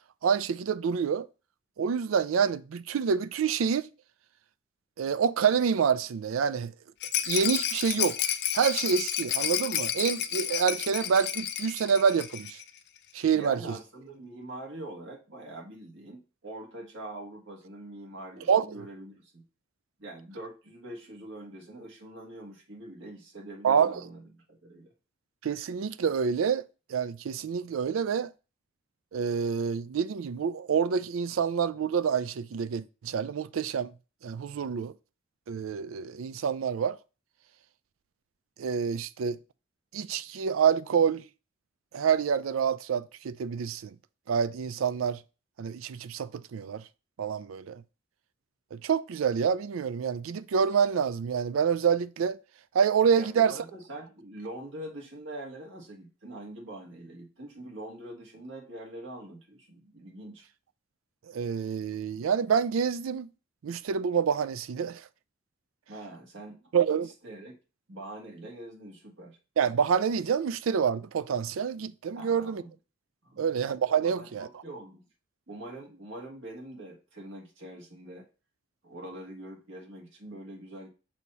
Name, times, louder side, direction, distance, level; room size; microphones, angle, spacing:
voice 1, 0.2-1.3 1.8-3.9 5.0-6.7 7.3-8.2 8.5-12.6 13.1-13.6 18.5-18.7 23.6-24.0 25.4-26.6 26.9-28.3 29.1-33.9 34.2-34.9 35.5-37.0 38.6-39.4 39.9-41.2 41.9-43.9 44.3-45.2 45.6-46.8 47.2-47.8 48.7-52.4 52.7-53.5 61.3-63.3 63.6-65.0 66.7-67.1 69.6-72.6 73.4-74.5, right 6 dB, 90° right, 0.4 m, -27 dB
Rattle, 7.0-12.7 13.0-13.1 13.3-13.4, left 10 dB, 55° left, 0.5 m, -31 dB
voice 2, 13.3-19.4 20.0-24.9 53.1-60.4 65.9-66.7 67.2-67.6 67.9-69.4 72.1-72.8 73.2-73.5 74.0-75.0 75.5-78.3 78.8-80.9, right 1 dB, 70° right, 1.8 m, -44 dB
6.4 x 2.8 x 5.4 m
head